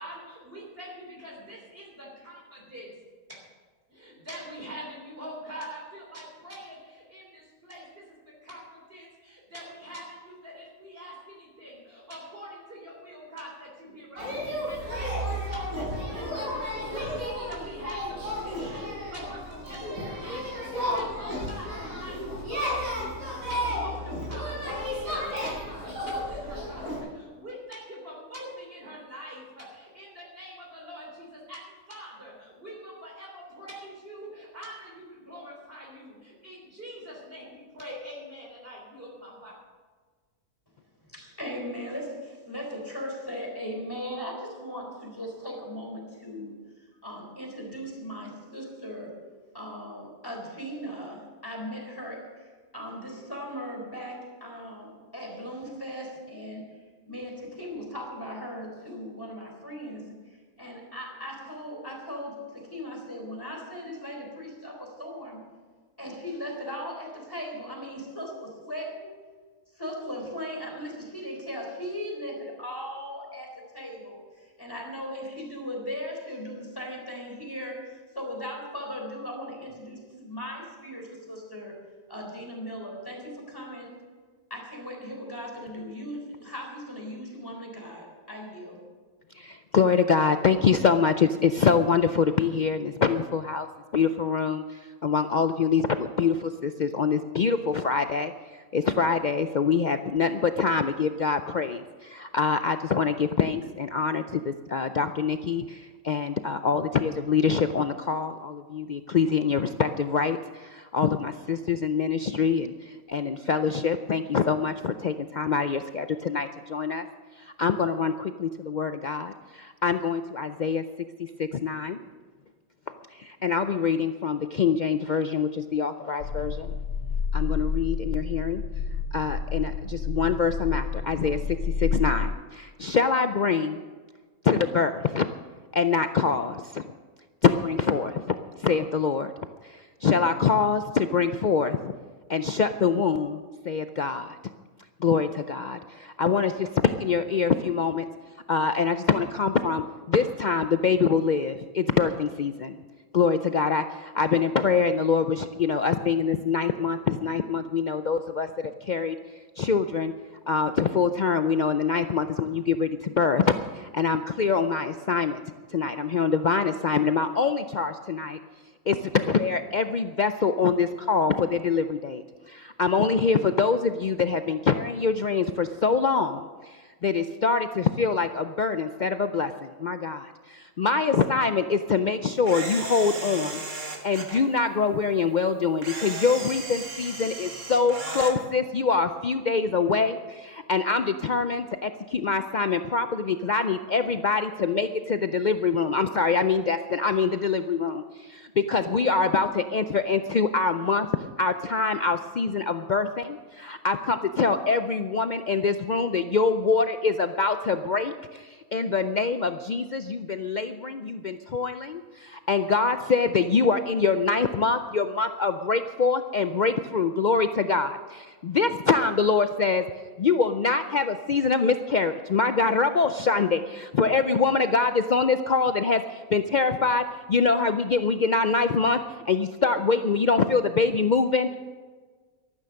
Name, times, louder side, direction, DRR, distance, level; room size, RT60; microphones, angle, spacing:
voice 1, 0.0-2.9 3.3-3.4 3.9-8.0 8.4-8.6 8.9-31.6 31.9-39.5, equal, 45° right, -3 dB, 3.8 m, -44 dB
sound 1, 14.2-27.0, equal, 85° right, 6.0 m, -33 dB
voice 2, 41.1-46.6 47.0-49.2 49.5-56.7 57.1-60.2 60.6-65.4 66.0-69.1 69.8-81.7 82.1-84.0 84.5-88.8, equal, 15° left, 0 dB, 3.9 m, -38 dB
voice 3, 89.4-93.7 93.9-94.6 95.0-98.3 98.7-117.0 117.6-120.8 121.2-122.0 123.2-126.7 127.3-128.6 129.1-133.8 134.4-135.3 135.7-136.8 137.4-138.4 138.6-139.3 139.6-141.9 142.3-143.4 143.6-144.3 145.0-148.1 148.5-152.7 153.1-159.2 159.6-160.1 160.5-163.4 163.8-165.4 165.7-168.4 168.9-176.4 177.0-183.6 184.0-198.0 198.3-201.1 201.4-219.8 220.2-229.0 229.3-231.6, left 5 dB, 65° left, 9 dB, 0.4 m, -24 dB
sound 2, 126.2-132.3, left 6 dB, 85° left, 1.2 m, -29 dB
Camera, 182.4-184.4 185.8-188.3, right 3 dB, 65° right, 2.1 m, -35 dB
13.5 x 12.5 x 6.4 m, 1.5 s
omnidirectional pair, 1.4 m